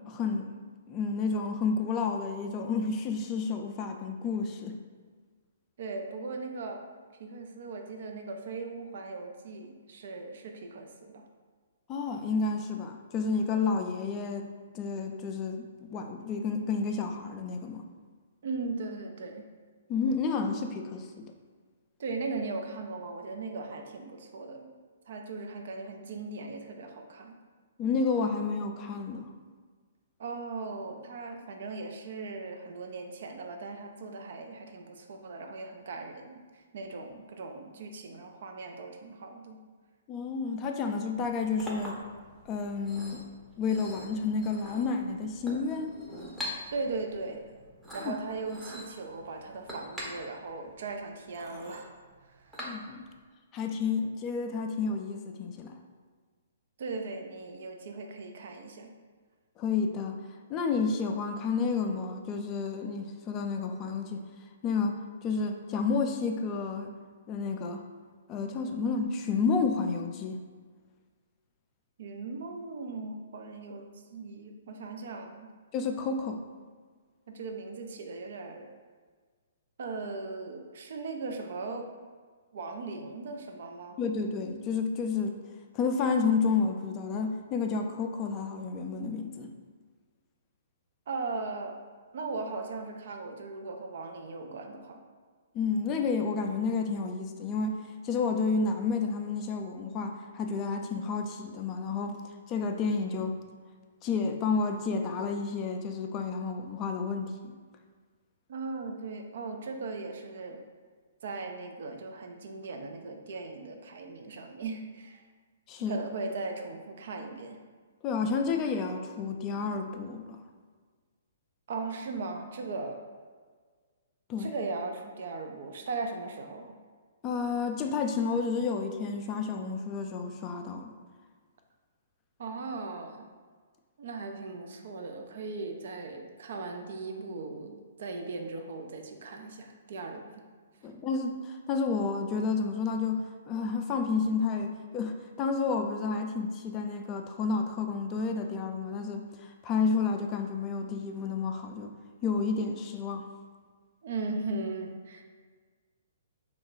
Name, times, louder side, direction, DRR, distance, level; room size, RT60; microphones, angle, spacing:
voice 1, 0.1-0.6 0.9-4.8 11.9-14.5 14.7-17.8 19.9-21.3 27.8-29.3 40.1-42.0 42.5-43.2 43.6-46.0 48.0-48.1 52.6-53.1 53.5-55.8 59.6-60.2 60.5-64.2 64.6-66.9 67.3-67.8 68.3-70.4 75.7-76.4 84.0-85.4 85.7-89.5 95.5-97.8 98.0-102.2 102.5-103.4 104.0-107.5 115.7-116.0 118.0-120.4 124.3-124.5 127.2-130.9 140.8-152.0 152.2-153.3, left 4 dB, 25° left, 4 dB, 0.3 m, -30 dB
voice 2, 5.8-6.8 7.2-11.3 18.4-19.5 22.0-24.7 25.1-27.4 30.2-39.6 46.7-47.4 47.9-52.0 52.2-52.7 56.8-58.9 72.0-75.5 77.3-78.7 79.8-81.9 82.5-84.0 91.1-91.8 92.1-95.0 108.5-110.6 111.2-115.3 115.8-117.6 121.7-123.0 124.4-126.8 132.4-133.3 134.0-140.2 154.0-155.2, right 3 dB, 55° right, 4 dB, 0.4 m, -38 dB
Chink clink, 41.1-53.2, left 1 dB, 5° right, 0.7 m, -44 dB
2.9 x 2.4 x 3.7 m, 1.5 s
figure-of-eight pair, 120°, 0 cm